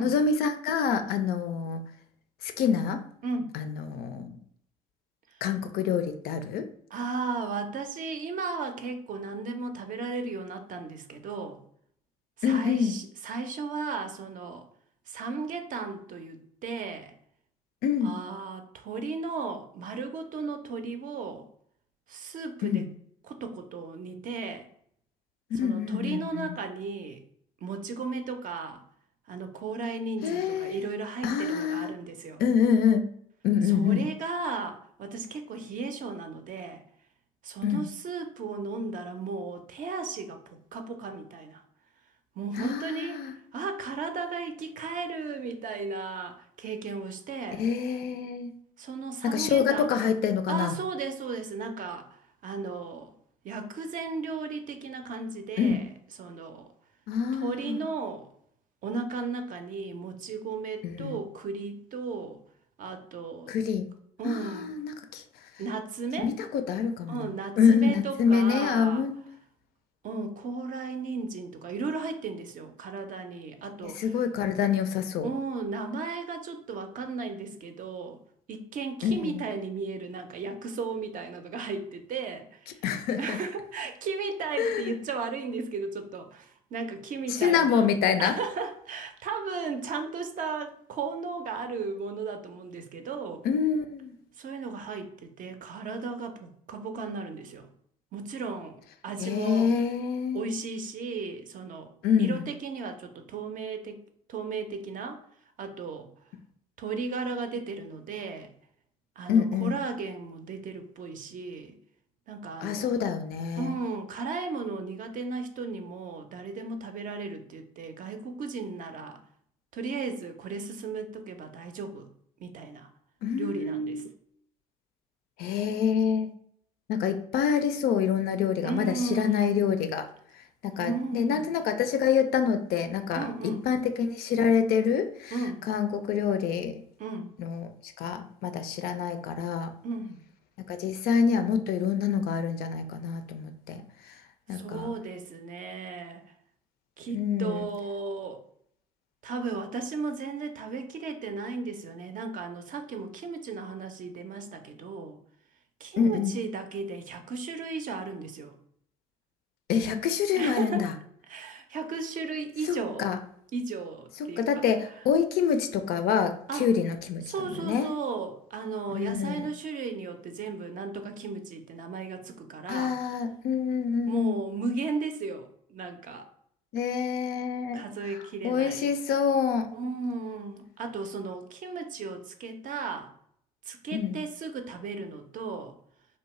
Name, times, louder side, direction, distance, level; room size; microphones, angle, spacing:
voice 1, 0.0-1.8 2.4-3.0 3.5-4.4 5.4-6.7 12.4-12.9 17.8-18.2 22.6-22.9 25.6-26.5 30.2-30.8 31.2-31.9 32.4-33.1 33.4-34.0 37.6-37.8 42.6-43.3 47.6-48.5 49.2-50.8 55.6-55.8 57.1-57.8 60.8-61.2 63.5-63.9 64.2-65.2 66.2-69.1 73.8-75.3 79.0-79.4 82.8-83.4 84.6-84.8 87.3-88.4 93.4-94.2 99.2-100.4 102.0-102.5 109.3-109.8 112.6-113.8 123.2-124.1 125.4-126.3 126.9-130.1 130.6-135.4 135.7-136.8 137.4-139.7 140.7-144.1 144.5-144.9 147.1-147.7 156.0-156.3 159.7-160.9 162.7-163.2 164.2-167.9 168.9-169.4 172.7-174.4 176.7-177.8 178.4-179.7 183.9-184.2, left 7 dB, 60° left, 0.4 m, -27 dB
voice 2, 3.2-3.5 5.3-5.4 6.9-11.6 12.4-14.7 15.1-17.1 18.0-21.5 22.1-22.9 23.2-24.7 25.6-27.2 27.6-28.8 29.3-32.4 33.6-36.8 37.4-41.6 42.4-47.6 48.8-49.9 50.5-53.1 53.4-55.9 56.2-56.7 57.3-58.3 58.8-62.4 62.8-63.6 64.2-64.7 65.6-66.3 67.1-69.0 70.0-74.1 75.2-78.2 78.5-82.8 83.2-87.9 88.2-93.4 94.4-97.7 98.1-99.7 100.3-101.9 102.2-104.0 104.3-105.2 105.6-106.1 106.8-108.5 109.2-111.7 112.3-112.9 113.6-119.2 119.7-122.1 122.4-122.9 123.4-124.0 128.6-129.6 130.8-131.5 133.2-133.6 135.3-135.6 137.0-137.3 139.8-140.2 144.5-146.2 147.0-148.4 149.2-155.2 155.8-158.5 160.4-160.9 161.3-163.1 163.5-164.5 166.5-166.7 167.2-173.0 174.1-176.3 177.7-178.9 179.7-183.1 183.7-185.8, right 4 dB, 50° right, 0.5 m, -35 dB
2.7 x 2.1 x 3.0 m
hypercardioid pair, 55°, 18 cm